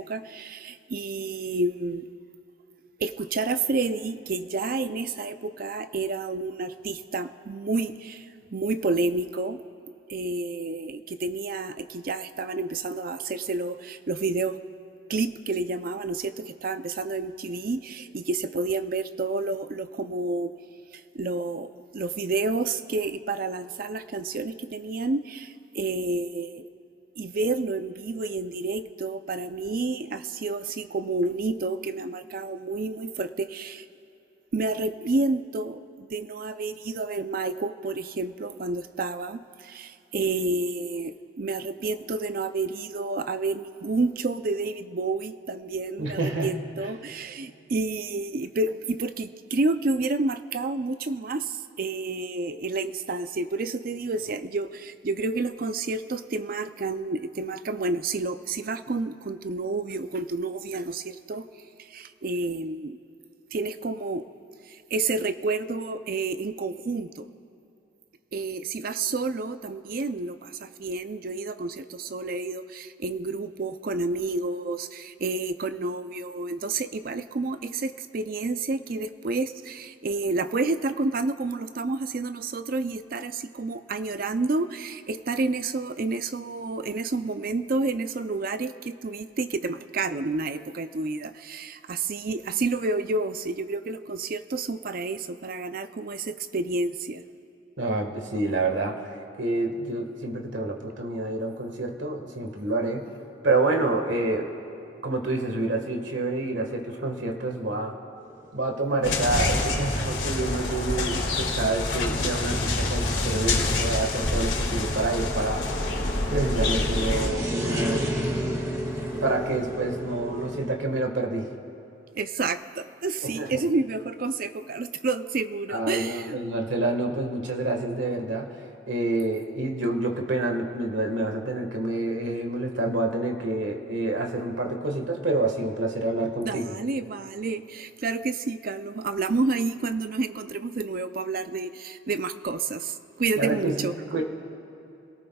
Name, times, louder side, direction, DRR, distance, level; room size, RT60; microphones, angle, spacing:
voice 1, 0.0-2.1 3.0-9.6 10.1-14.6 15.1-20.5 21.1-21.7 21.9-26.6 27.2-33.9 34.5-61.5 61.8-63.0 63.5-64.3 64.7-67.2 68.3-97.2 122.2-126.4 136.4-143.9, right 3 dB, 45° right, 11 dB, 0.5 m, -30 dB
voice 2, 46.0-46.5 97.8-103.1 103.4-104.5 105.0-107.9 108.5-115.6 116.3-118.0 119.2-121.5 123.2-123.6 125.7-128.6 128.9-136.8 143.4-144.2, right 2 dB, 70° right, 3 dB, 1.6 m, -28 dB
sound 1, 108.2-120.7, equal, 20° right, 2.0 m, -33 dB
sound 2, 109.0-117.3, left 2 dB, 70° left, 2.5 m, -27 dB
29.0 x 18.0 x 2.3 m, 2.7 s
head